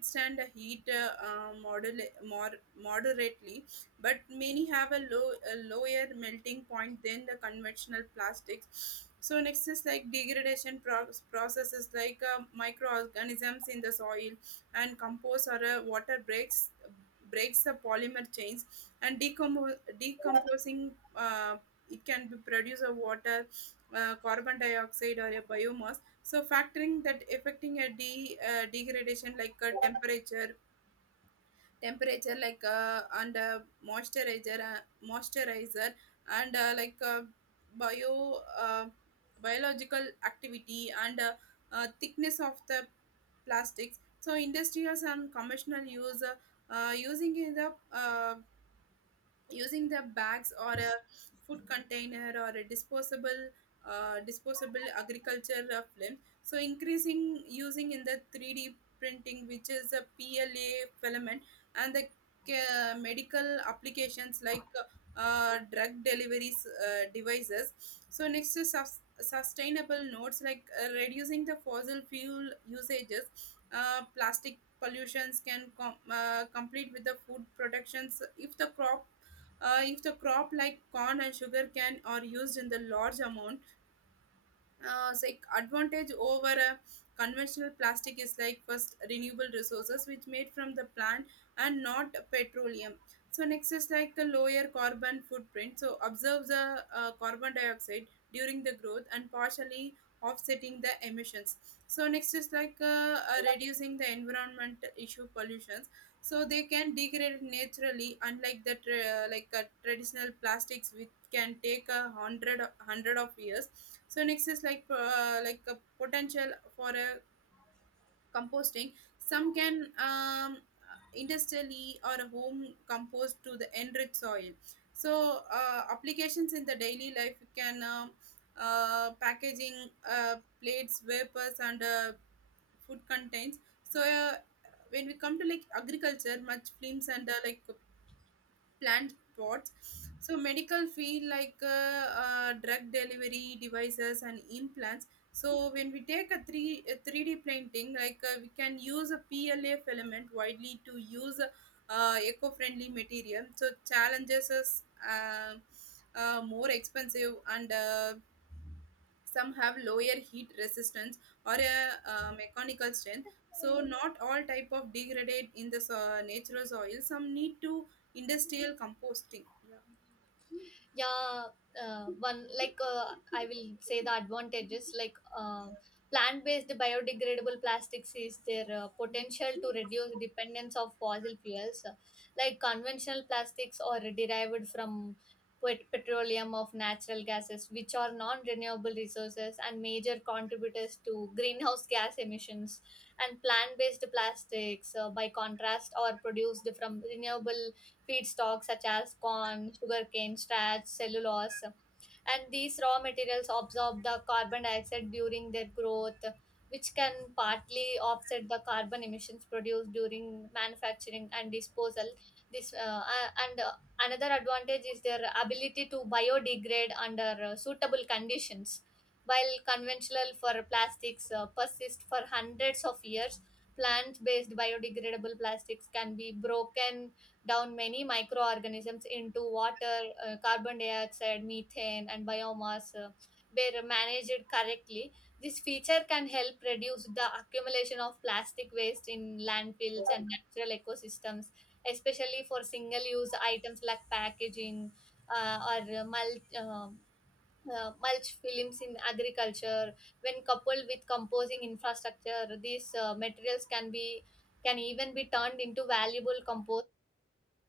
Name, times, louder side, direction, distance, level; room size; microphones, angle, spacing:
voice 1, 0.0-21.6 21.9-26.0 26.3-30.5 31.8-35.9 36.3-37.3 37.7-38.9 39.4-41.4 41.7-42.9 43.5-43.9 44.2-46.4 46.7-48.4 49.5-51.2 51.5-53.5 53.8-56.2 56.5-58.7 59.0-61.4 61.7-62.1 62.5-64.9 65.2-68.9 69.3-74.6 74.8-79.0 79.6-83.6 84.8-86.8 87.2-91.3 91.6-93.0 93.4-98.0 98.3-99.9 100.2-101.4 101.9-111.1 111.3-113.7 114.2-117.2 118.3-118.9 119.3-124.5 125.0-128.1 128.6-132.2 132.9-133.6 133.9-134.4 134.9-137.6 138.8-145.0 145.4-151.5 151.9-154.7 155.0-155.6 156.1-158.2 159.3-161.2 161.5-163.2 163.6-167.8 168.1-169.8 175.7-175.8 201.5-201.6 240.0-240.2 243.3-243.4, right 7 dB, 80° right, 0.4 m, -35 dB
voice 2, 170.5-175.8 176.1-185.1 185.6-201.7 202.3-206.3 206.7-218.8 219.3-223.4 223.8-227.1 227.4-233.1 233.5-235.1 235.4-241.5 241.8-244.9 245.3-247.0 247.6-254.2 254.6-256.8, equal, 5° left, 0.3 m, -36 dB
4.7 x 2.9 x 2.3 m
head